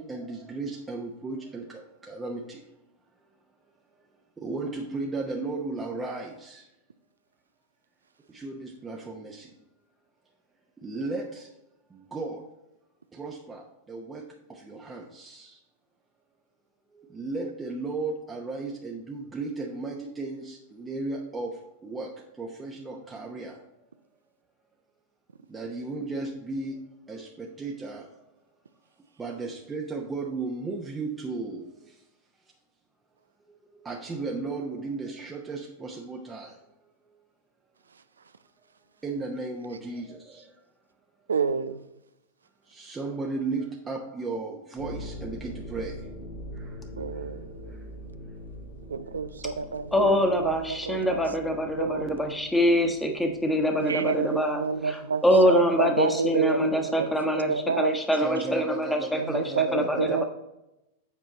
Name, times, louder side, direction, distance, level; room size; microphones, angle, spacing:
voice 1, 0.0-2.6 4.4-6.7 8.3-9.5 10.8-11.5 11.9-12.5 13.1-15.6 16.9-23.6 25.5-28.2 29.2-32.1 33.7-36.6 39.0-40.5 42.6-46.1 46.5-47.4 47.7-47.9 58.1-60.2, right 3 dB, 15° right, 0.8 m, -35 dB
voice 2, 41.3-41.8 47.0-47.4 48.9-49.9 50.4-50.5 50.9-51.2 51.8-52.0 53.8-55.2 55.5-57.1 57.4-57.9 59.3-60.2, right 5 dB, 90° right, 0.4 m, -28 dB
sound 1, 44.8-54.2, equal, 75° left, 1.9 m, -43 dB
voice 3, 49.9-59.4 59.7-60.2, equal, 5° left, 1.2 m, -25 dB
7.6 x 4.5 x 4.1 m
hypercardioid pair, 100°, 0 cm